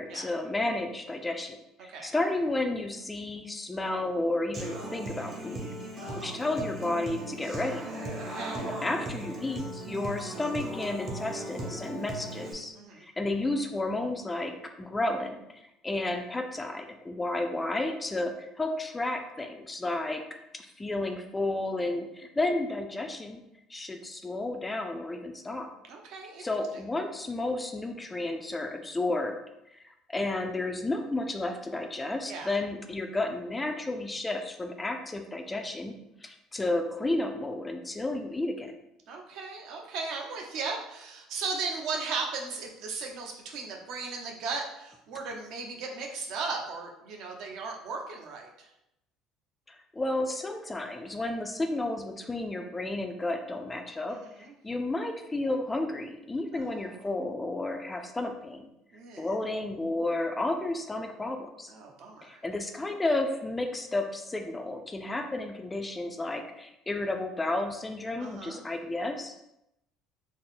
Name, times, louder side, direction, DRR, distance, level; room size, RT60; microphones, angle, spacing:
voice 1, 0.0-5.7 6.1-7.8 8.6-12.7 13.0-20.2 20.5-23.4 23.7-25.7 26.4-29.3 29.7-29.8 30.1-35.9 36.2-38.7 49.7-58.6 59.2-61.7 62.2-69.3, left 2 dB, 15° left, 5 dB, 0.3 m, -32 dB
Human voice / Acoustic guitar, 4.5-12.5, right 1 dB, 35° right, 0.9 m, -38 dB
voice 2, 6.0-6.3 8.2-8.6 12.7-13.0 25.9-26.5 32.3-32.5 39.1-48.7 54.1-54.5 56.5-56.9 58.9-59.3 61.7-62.4 68.2-68.6, right 4 dB, 65° right, 1 dB, 0.7 m, -37 dB
3.5 x 2.0 x 4.0 m, 0.85 s
cardioid pair, 135°, 0 cm